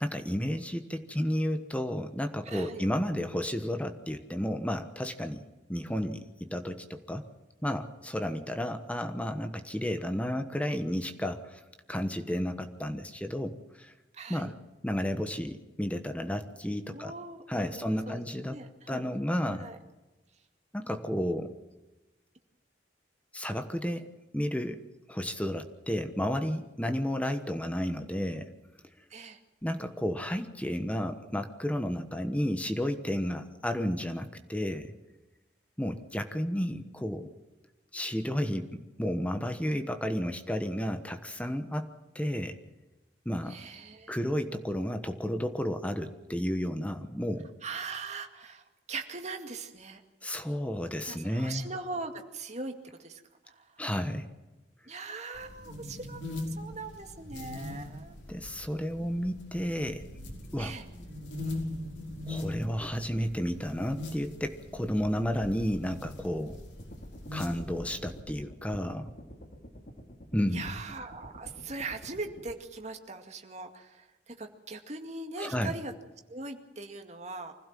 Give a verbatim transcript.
なんかイメージ的に言うと、なんかこう、はい。今まで星空って言っても、まあ、確かに日本にいた時とか、まあ、空見たら、ああ、まあ、なんか綺麗だなくらいにしか感じてなかったんですけど、はい。まあ、流れ星見れたらラッキーとか、おお、はい、そんな感じだっね、たのが、はい。なんかこう、砂漠で見る星空って、周り何もライトがないので、ええ。なんかこう背景が真っ黒の中に白い点があるんじゃなくて、もう逆にこう、白い、もうまばゆいばかりの光がたくさんあって、まあ、へえ。黒いところが所々あるっていうような、もう、ああ、逆なんですね。そうですじゃあ、その星ね。の方が強いってことですか？はい。いや、面白い、そうなんですね。で、それを見て、うわ、ええ。これは初めて見たなって言って、子供ながらになんかこう、感動したっていうか、ういや、ん。それ初めて聞きました、私も。てか、逆にね、はい。光が強いっていうのは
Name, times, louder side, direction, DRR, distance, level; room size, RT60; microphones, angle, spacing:
voice 1, 0.0-5.4 5.7-7.3 7.6-11.6 11.9-13.9 14.3-14.5 14.8-17.1 17.5-18.5 18.9-19.7 20.7-21.5 23.3-24.8 25.1-28.5 29.6-34.9 35.8-37.3 37.9-41.9 42.1-42.6 43.2-43.6 44.1-47.5 50.2-51.7 53.8-54.3 58.3-60.0 60.5-60.7 62.3-66.6 67.3-69.1 70.3-70.7 75.4-75.7, equal, 5° left, 7 dB, 1.2 m, -32 dB
voice 2, 2.5-2.9 14.1-14.5 16.9-19.2 19.6-19.8 29.1-29.4 43.5-44.3 47.6-50.0 51.0-53.8 54.9-58.2 60.6-60.9 70.5-75.9 76.3-77.5, right 3 dB, 40° right, 5 dB, 2.2 m, -41 dB
sound 1, 55.3-68.2, left 1 dB, 80° left, 5.4 m, -41 dB
sound 2, 66.8-72.5, equal, 50° left, 2.9 m, -48 dB
25.0 x 16.0 x 7.6 m, 1.1 s
head